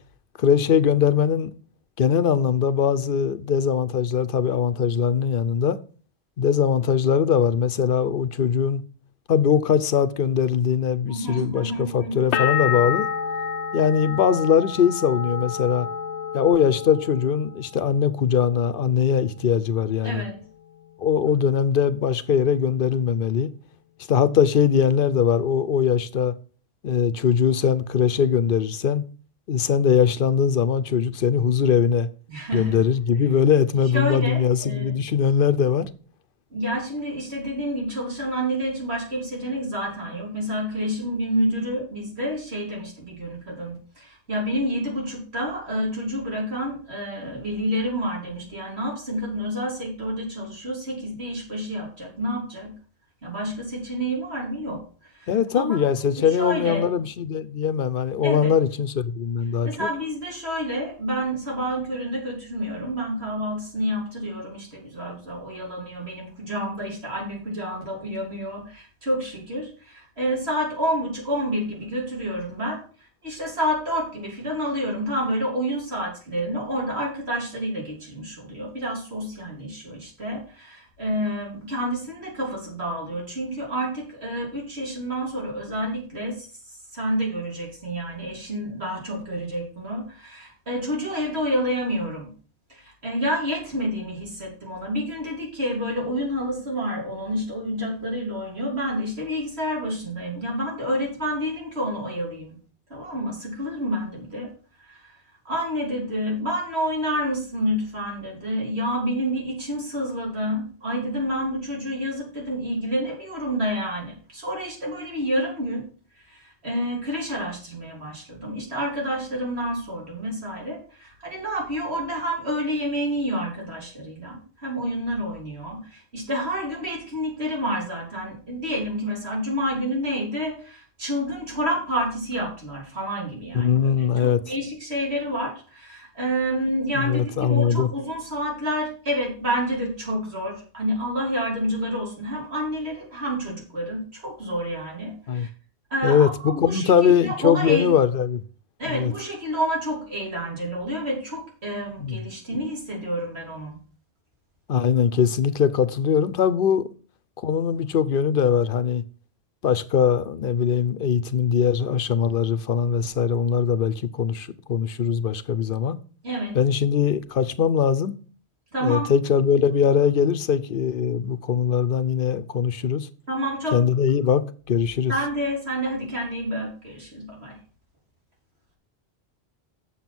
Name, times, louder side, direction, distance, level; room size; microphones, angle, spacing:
voice 1, 0.4-1.5 2.0-5.8 6.4-8.8 9.3-13.1 13.7-15.9 16.3-20.2 21.0-23.5 24.1-26.3 26.8-29.0 29.5-32.1 32.5-35.9 55.3-59.9 133.5-134.4 136.9-137.9 145.3-145.5 146.0-148.4 148.8-149.1 152.0-152.2 154.7-156.9 157.4-159.0 159.6-166.0 166.5-168.2 168.8-173.1 173.7-175.1, left 7 dB, 60° left, 0.8 m, -21 dB
voice 2, 11.1-12.3 20.0-20.5 32.3-32.9 33.9-35.0 36.5-52.8 53.2-54.8 55.1-56.9 58.2-58.5 59.6-72.8 73.2-86.5 86.9-92.3 92.7-102.6 102.9-104.5 104.8-105.2 105.5-115.9 116.3-145.5 145.9-147.9 148.8-153.8 166.2-166.6 168.7-169.1 173.3-173.8 175.1-177.6, equal, 70° right, 3.7 m, -29 dB
sound 1, 12.3-18.0 18.3-19.0, left 7 dB, 90° left, 0.9 m, -29 dB
7.2 x 6.8 x 6.0 m
omnidirectional pair, 1.1 m